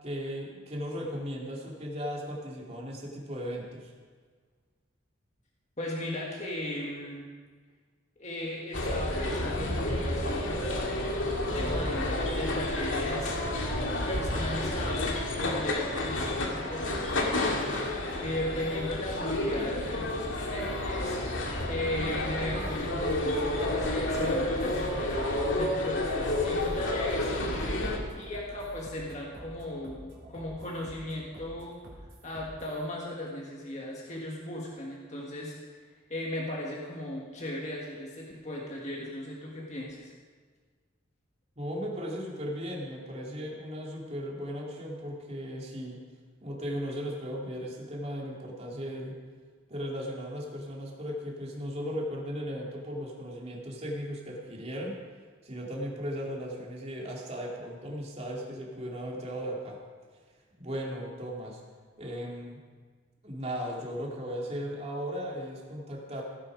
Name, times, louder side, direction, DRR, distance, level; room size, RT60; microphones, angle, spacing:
voice 1, 0.0-3.9 41.6-46.0 46.4-49.2 49.7-55.0 55.4-59.8 60.6-61.6 62.0-62.6 63.2-66.2, equal, 35° right, -2 dB, 2.6 m, -36 dB
voice 2, 5.8-7.3 8.2-11.1 11.5-13.4 14.1-21.2 21.7-27.3 28.1-31.8 32.2-35.6 36.1-40.1, left 1 dB, 35° left, -3 dB, 1.6 m, -37 dB
sound 1, 8.7-28.0, left 1 dB, 90° left, 2.1 m, -30 dB
sound 2, 16.8-32.8, equal, 80° right, 3.4 m, -48 dB
16.5 x 8.5 x 5.2 m, 1.5 s
head